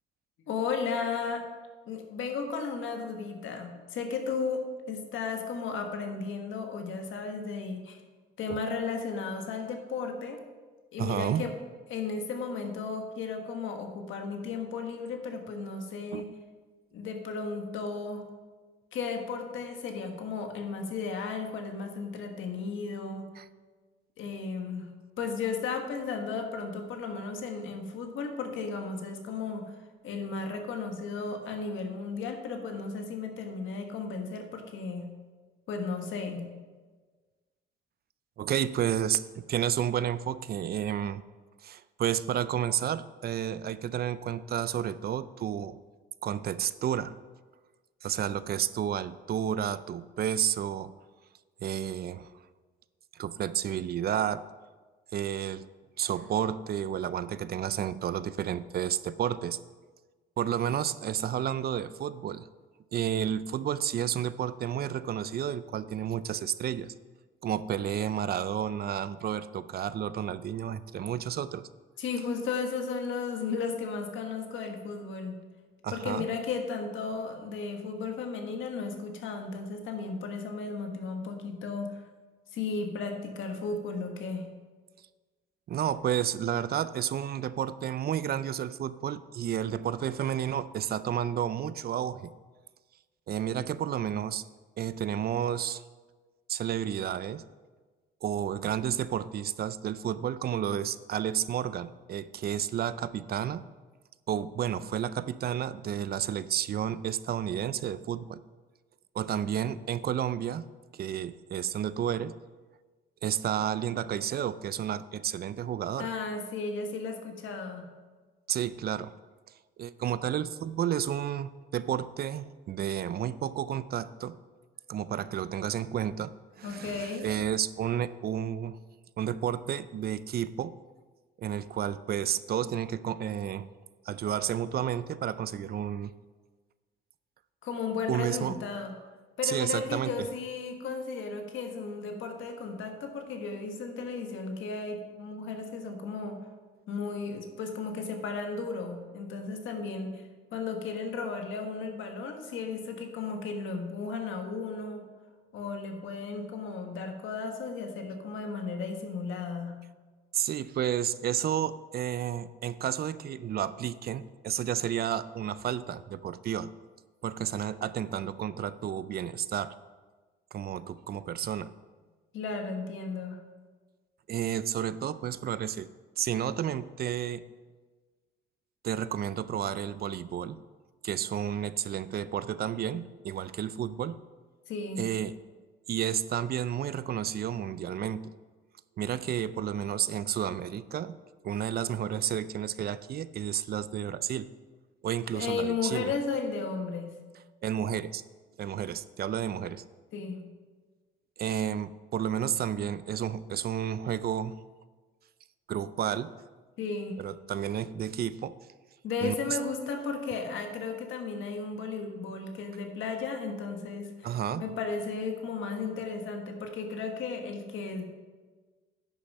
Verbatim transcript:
Hola, n- vengo con una dudita. Sé que tú estás como aprendiendo o ya sabes de temas relacionados al deporte y mira Ajá. que en este momento quiero como ocupar mi tiempo libre, pero pues no sé de pronto qué deporte sería como el más ideal, cuál es más entretenido. Em, pues yo estaba pensando de pronto por lo menos en, en fútbol porque digamos es como el más reconocido a nivel mundial, pero pues no sé si me termina de convencer porque pues no sé. Ok, pues tienes un buen enfoque. Em, pues para comenzar, eh, hay que tener en cuenta sobre todo tu contextura, o sea, lo que es tu altura, tu peso, eh, tu flexibilidad, el soporte o el aguante que tengas en todos los diferentes deportes. Por lo menos estás hablando de fútbol. El fútbol sí es un deporte muy reconocido, el cual tiene muchas estrellas, como Pelé, Maradona, Roberto Carlos, Ronaldinho, entre muchos otros. Sí, justo esos son los, los que más conozco del fútbol, porque Ajá. mira que tanto de fútbol femenino no he escuchado, entonces también por eso me desmotiva un poquito si practicar fútbol o qué. No, pues la verdad es un deporte muy grandioso el fútbol y el deporte femenino está tomando mucho auge. Eh, mira que por lo menos eh, tenemos celebridades o grandes deportistas del fútbol como lo es Alex Morgan, eh, que es la capitana, o bueno, fue la capitana de la selección estadounidense de fútbol. O también en Colombia, que es donde tú eres, está Linda Caicedo, que es una excelente jugadora. Ah, sí, ella sí la he escuchado. Sí, claro. Eh, como tal, el fútbol es un deporte de muy poco contacto, como para que lo tengas en cuenta. Ok. Es un, un- un deporte de equipo en el cual pues todos tienen que co- eh, ayudarse mutuamente para conseguir un, Como un buen un mismo. resultado. Pero Sí, mira que yo exactamente. sí considero que es un deporte de contacto porque yo he visto en televisión que hay mujeres que son como muy, pues como que se paran duro. Entonces también cuando quieren robarle a uno el balón, sí he visto que como que lo empujan a uno o le pueden como dar codazos y hacerlo como de manera disimulada. Sí, pues eso, eh, en caso de que lo apliquen, eso ya sería una falta deportiva, porque están a- atentando contra tu bienestar como tú como persona. Claro, entiendo. Eh, sobre todo puedes probar ese. Si no, también te, te recomiendo probar el voleibol, que es un excelente deporte también, igual que el fútbol, Sí. eh, y es también muy reconocido mundialmente. Mira que por lo menos en Sudamérica, una de las mejores selecciones que hay aquí es las de Brasil o incluso la ¿En de mujeres o Chile, en de hombres? en mujeres, en mujeres, te hablo de mujeres. Sí. Em, por lo menos también es un, es un juego grupal, Sí. pero también es de equipo. De No ese me es- gusta porque ah, creo que también hay un voleibol que es de playa, entonces Ajá. me parece como más interesante porque creo que el que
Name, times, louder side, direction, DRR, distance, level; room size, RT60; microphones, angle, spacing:
voice 1, 0.4-1.5 1.9-8.0 8.4-10.4 10.9-11.5 11.9-16.3 16.9-18.3 18.9-23.3 24.2-29.7 30.0-35.1 35.7-36.5 72.0-75.4 75.9-82.0 82.5-84.5 116.0-117.9 126.6-127.3 137.6-138.9 139.4-146.4 146.9-150.2 150.5-155.1 155.5-159.8 172.3-173.4 184.7-185.0 195.3-197.1 200.1-200.5 206.8-207.3 209.0-214.3 214.6-218.0, left 4 dB, 80° left, 5 dB, 1.4 m, -34 dB
voice 2, 11.0-11.5 16.1-16.2 23.4-23.5 38.4-41.2 41.6-45.8 46.2-47.2 48.0-50.9 51.6-52.3 53.1-54.4 55.1-55.7 56.0-59.6 60.4-62.5 62.9-66.9 67.4-71.6 75.8-76.3 85.7-92.3 93.3-94.4 94.8-95.8 96.5-97.4 98.2-103.6 104.3-108.4 109.1-110.7 110.9-112.3 113.2-116.1 118.5-119.1 119.8-124.4 124.9-128.8 129.2-130.8 131.4-133.7 134.0-136.1 138.1-138.6 139.4-140.3 160.3-166.7 167.2-169.7 170.5-171.7 174.3-175.9 176.2-177.4 178.8-180.6 181.0-184.2 185.0-185.4 185.9-188.3 189.0-191.2 191.4-194.5 195.0-196.1 197.6-198.2 198.6-199.8 201.4-204.6 205.7-206.3 207.2-208.6 209.2-209.3 214.2-214.7, right 10 dB, 50° right, 16 dB, 0.4 m, -31 dB
10.0 x 6.3 x 5.4 m, 1.4 s
cardioid pair, 90°, 20 cm